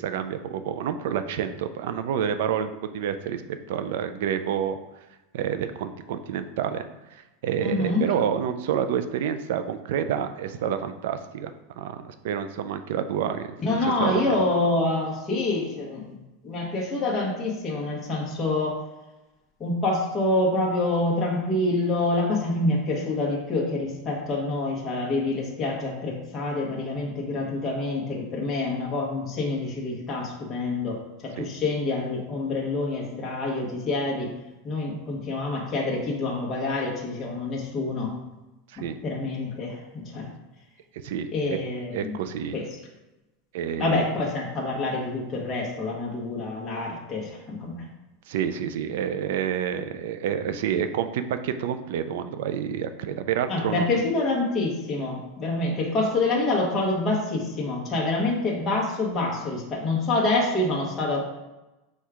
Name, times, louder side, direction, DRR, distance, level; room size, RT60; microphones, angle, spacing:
voice 1, 0.0-3.4 3.7-4.8 5.3-6.8 7.1-11.5 11.8-13.5 13.8-14.4 31.4-31.5 38.7-39.0 41.0-41.6 41.9-42.6 43.5-44.1 48.3-53.9, right 8 dB, 70° right, 10 dB, 0.3 m, -28 dB
voice 2, 7.6-8.1 13.6-16.2 16.4-18.8 19.6-31.0 31.2-34.3 34.6-38.1 38.8-40.3 41.3-42.2 42.5-42.7 43.8-47.8 53.5-61.2, left 2 dB, 20° left, -4 dB, 1.0 m, -26 dB
4.4 x 2.3 x 4.8 m, 1.0 s
supercardioid pair, 155°, 0 cm